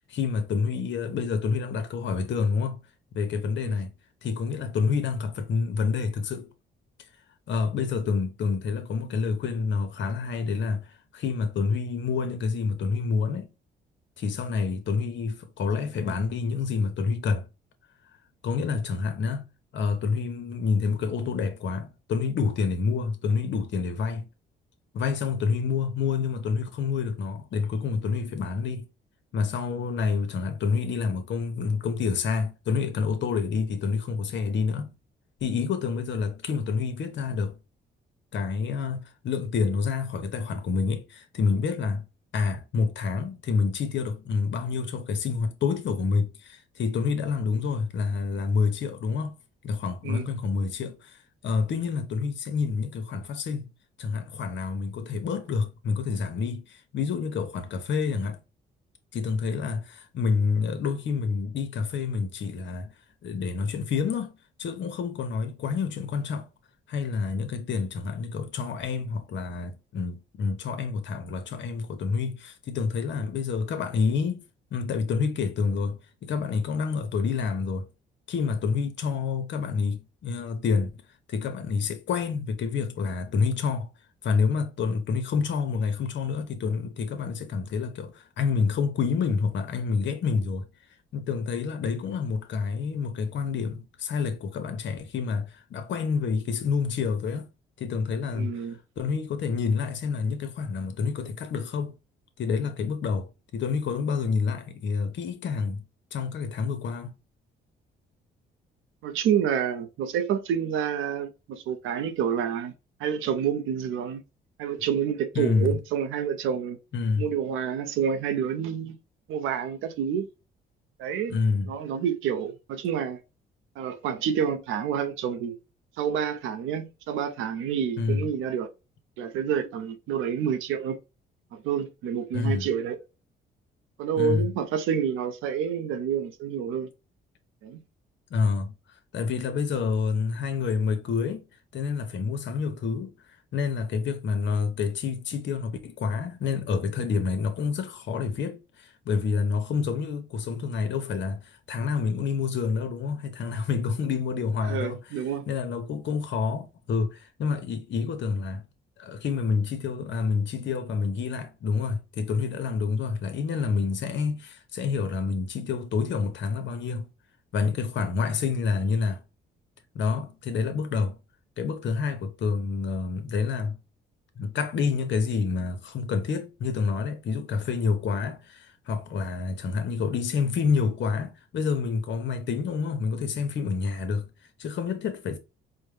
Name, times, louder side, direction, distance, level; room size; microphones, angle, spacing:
voice 1, 0.1-2.8 3.1-3.9 4.2-6.5 7.5-13.5 14.2-17.5 18.4-19.5 19.7-24.3 24.9-28.9 29.3-34.9 35.4-37.6 38.3-42.1 42.3-49.4 49.6-53.7 54.0-58.4 59.1-62.9 63.2-64.3 64.6-66.5 66.9-74.4 74.7-77.9 78.3-80.9 81.3-83.9 84.2-90.7 91.1-97.5 97.8-98.6 99.0-101.9 102.4-105.8 106.1-107.1 115.3-115.8 116.9-117.3 121.3-121.7 128.0-128.3 132.3-132.7 134.2-134.5 138.3-138.7 139.1-141.4 141.7-143.1 143.5-155.0 155.5-158.7 159.0-167.1 167.5-169.2 169.9-171.2 171.6-173.8 174.4-184.3 184.6-185.4, left 5 dB, 65° left, 0.9 m, -28 dB
voice 2, 98.3-98.7 109.0-112.7 113.0-114.2 114.6-116.8 117.2-119.0 119.3-120.3 121.0-121.4 121.7-123.2 123.8-125.6 126.0-128.7 129.2-131.0 131.5-133.0 134.0-136.9 137.6-137.8 154.6-155.5, right 8 dB, 90° right, 0.6 m, -28 dB
4.5 x 2.1 x 3.2 m
cardioid pair, 90°, 20 cm